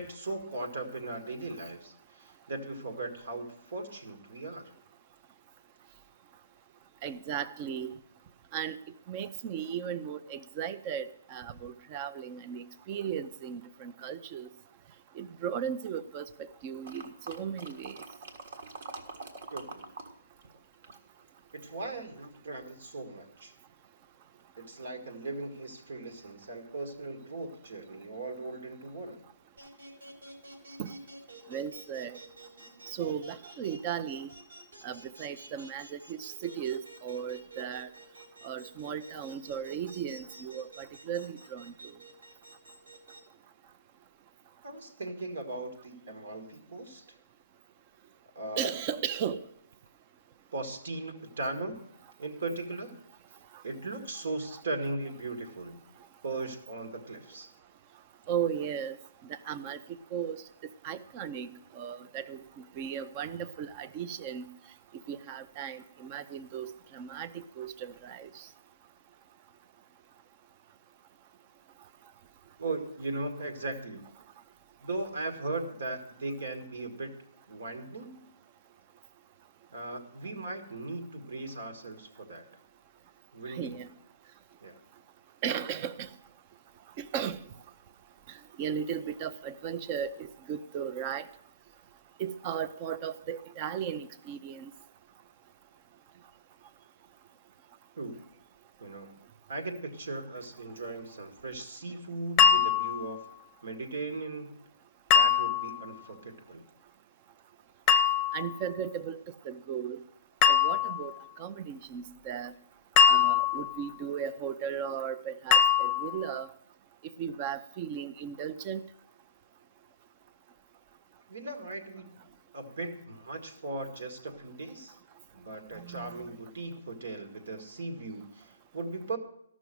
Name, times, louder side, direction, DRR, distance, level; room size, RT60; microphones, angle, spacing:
voice 1, 0.0-4.7 19.5-19.9 21.5-23.5 24.6-29.2 44.6-47.1 48.3-48.8 50.5-51.8 52.2-52.9 53.6-55.8 56.2-57.5 72.6-74.0 74.8-77.1 77.5-78.3 79.7-82.5 83.3-83.8 84.6-84.8 98.0-98.1 98.8-99.1 99.5-103.2 103.6-104.6 105.1-106.6 121.3-122.3 122.5-125.0 125.3-129.2, right 2 dB, 70° right, 5 dB, 1.9 m, -38 dB
voice 2, 7.0-7.9 8.5-8.8 9.1-14.5 15.1-18.0 30.8-30.9 31.5-32.2 32.9-34.3 34.8-37.9 38.4-41.7 48.6-49.4 58.3-59.0 59.2-59.8 60.1-60.4 60.8-61.5 61.7-64.4 65.1-68.5 83.5-83.9 85.4-86.1 87.0-87.4 88.6-91.3 92.2-94.7 108.3-110.0 110.5-112.5 113.1-116.5 117.2-118.8 125.7-126.3, right 8 dB, 30° right, 13 dB, 0.6 m, -36 dB
sound 1, 16.8-20.1 20.4-21.8 22.3-22.4, right 3 dB, 55° right, 1.4 m, -44 dB
sound 2, 29.6-43.2, right 3 dB, 90° right, 3.7 m, -49 dB
sound 3, 102.4-103.1 105.1-105.8 107.9-108.6 110.4-111.1 113.0-113.8 115.5-116.2, left 8 dB, 20° left, 0.7 m, -23 dB
13.5 x 6.2 x 7.6 m, 0.74 s
hypercardioid pair, 150°, 0 cm